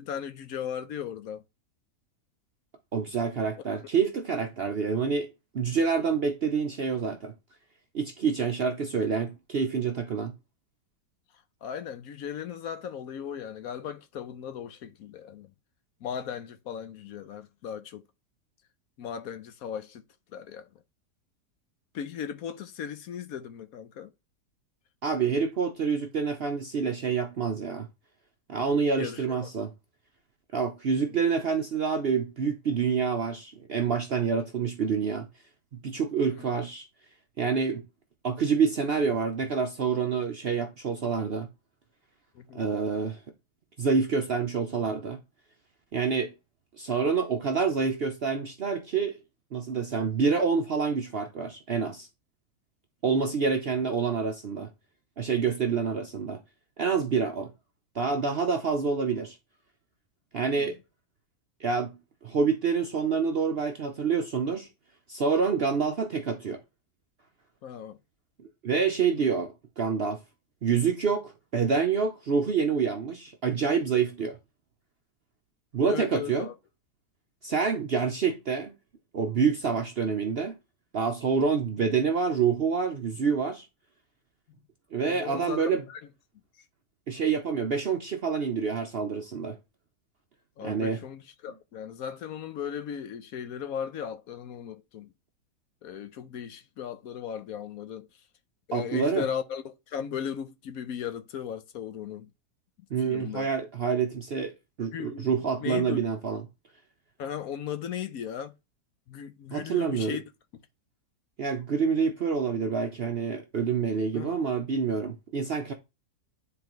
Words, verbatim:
Bir tane cüce vardı ya orada. O güzel karakter. Keyifli karakter diyelim. Hani cücelerden beklediğin şey o zaten. İçki içen, şarkı söyleyen, keyfince takılan. Aynen, cücelerin zaten olayı o yani. Galiba kitabında da o şekilde yani. Madenci falan cüceler daha çok. Madenci savaşçı tipler yani. Peki Harry Potter serisini izledin mi kanka? Abi Harry Potter Yüzüklerin Efendisi'yle şey yapmaz ya. Ya onu Yarışamaz. yarıştırmazsa. Yok, Yüzüklerin Efendisi'nde daha bir büyük bir dünya var. En baştan yaratılmış bir dünya. Birçok Hı ırk hı. var. Yani akıcı bir senaryo var. Ne kadar Sauron'u şey yapmış olsalar da, Hı hı. eee, zayıf göstermiş olsalar da. Yani Sauron'u o kadar zayıf göstermişler ki nasıl desem bire on falan güç fark var en az. Olması gerekenle olan arasında. Şey gösterilen arasında. En az bire on. Daha daha da fazla olabilir. Yani ya Hobbitlerin sonlarına doğru belki hatırlıyorsundur. Sauron Gandalf'a tek atıyor. Ha. Ve şey diyor Gandalf. Yüzük yok, beden yok, ruhu yeni uyanmış. Acayip zayıf diyor. Buna tek Evet evet atıyor. abi. Sen gerçekte o büyük savaş döneminde daha Sauron bedeni var, ruhu var, yüzüğü var. O Ve zaman adam zaten böyle bayağı güçlüymüş. şey yapamıyor. beş on kişi falan indiriyor her saldırısında. Aa, Yani beş on kişi kaldı. Yani zaten onun böyle bir şeyleri vardı ya, atlarını unuttum. Ee, çok değişik bir atları vardı ya onların. Ee, atlıları ejderhalarla uçan böyle ruh gibi bir yaratığı var Sauron'un hmm, filmde. hayal, hayaletimse Gü- ruh atlarına Neydi? binen falan. Ha, onun adı neydi ya? Gü- Güllü bir şeydi. Hatırlamıyorum. Yani Grim Reaper olabilir belki hani ölüm meleği gibi Ha, ama bilmiyorum. İnsan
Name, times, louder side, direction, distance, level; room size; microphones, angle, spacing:
voice 1, 0.0-1.4 3.8-3.9 11.6-15.5 16.0-18.0 19.0-20.0 20.3-20.7 21.9-24.1 29.0-29.5 30.9-31.2 36.2-36.4 42.3-42.6 53.1-53.4 60.5-60.8 65.7-65.9 67.6-68.0 75.8-76.5 85.0-86.0 90.6-95.1 95.8-98.1 98.7-102.3 103.0-103.5 104.9-105.3 105.6-106.0 107.2-108.5 109.1-110.2 114.1-114.4, left 8 dB, 70° left, 1.0 m, -37 dB
voice 2, 2.9-5.3 5.5-7.3 7.9-10.3 25.0-27.9 28.5-29.7 30.5-35.3 35.8-36.9 37.4-37.8 38.2-41.5 42.5-43.2 43.8-45.2 45.9-46.3 46.8-49.2 49.5-52.1 53.0-54.7 55.2-56.4 56.8-57.5 57.9-59.4 60.3-60.8 61.6-61.9 62.2-64.7 65.1-66.6 68.6-70.2 70.6-74.4 75.7-76.5 77.4-78.7 79.1-80.5 80.9-83.7 84.9-85.8 87.1-89.6 90.6-91.0 98.7-99.2 102.9-104.5 104.8-106.4 109.5-110.2 111.4-115.7, right 5 dB, 55° right, 0.7 m, -27 dB
9.7 x 3.9 x 3.0 m
omnidirectional pair, 1.7 m